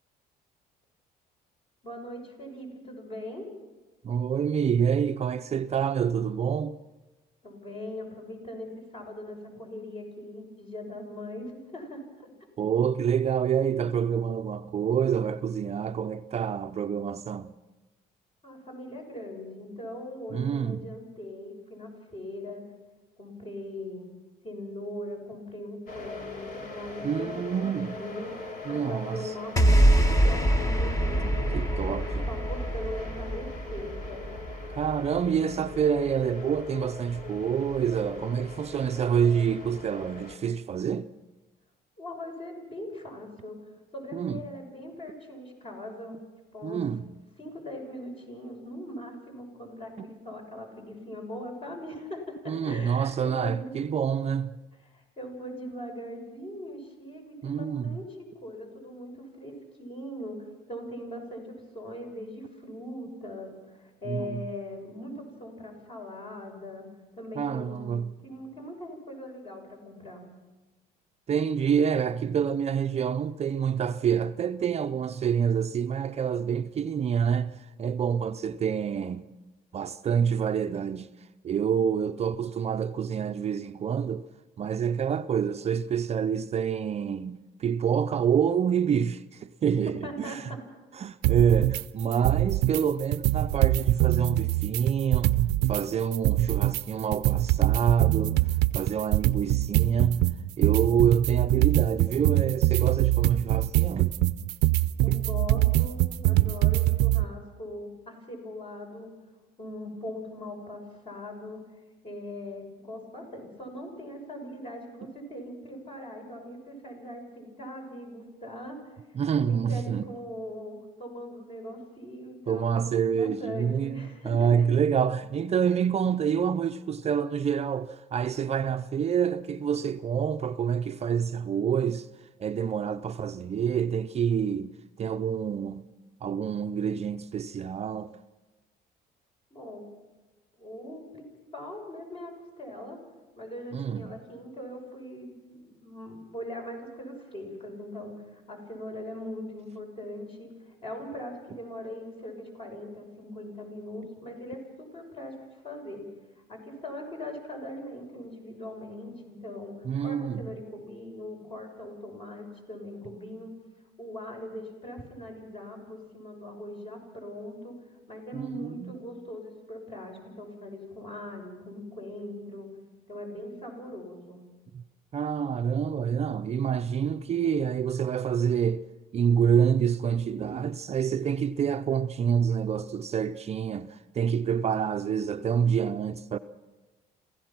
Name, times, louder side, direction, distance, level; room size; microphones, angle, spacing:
voice 1, 1.8-3.5 7.4-12.3 18.4-22.6 23.2-24.1 24.4-27.7 27.9-31.3 31.8-34.3 42.0-43.6 43.9-46.2 46.5-46.8 47.4-53.7 54.9-58.1 58.4-66.9 67.2-70.3 90.0-90.4 105.0-109.1 109.6-111.6 112.0-118.8 119.5-124.7 139.5-139.9 140.6-141.3 141.5-143.0 143.4-156.0 156.5-163.5 164.0-167.7 168.1-172.7 173.1-174.4, left 1 dB, 35° left, 6.7 m, -40 dB
voice 2, 4.0-6.8 12.6-17.5 20.3-21.0 27.0-28.0 28.6-29.3 31.5-32.3 34.7-41.1 44.1-44.4 46.6-47.1 50.0-50.1 52.5-54.6 57.4-58.0 64.1-64.4 67.4-68.1 71.3-79.3 79.7-81.1 81.4-84.3 84.6-90.5 90.9-95.4 95.7-98.4 98.7-100.3 100.6-104.2 105.1-105.2 119.1-120.1 122.5-132.1 132.4-135.9 136.2-138.1 143.7-144.2 159.8-160.5 168.3-169.0 174.7-174.8 175.1-178.8 179.1-186.4, right 7 dB, 40° right, 0.6 m, -27 dB
sound 1, 25.9-40.4, left 3 dB, 55° left, 3.2 m, -41 dB
sound 2, 29.6-36.0, right 1 dB, 20° left, 1.4 m, -25 dB
sound 3, 91.2-91.8 92.1-92.8 93.1-95.8 96.1-107.2, right 17 dB, 90° right, 0.6 m, -23 dB
27.5 x 15.5 x 6.1 m
cardioid pair, 110°, 17 cm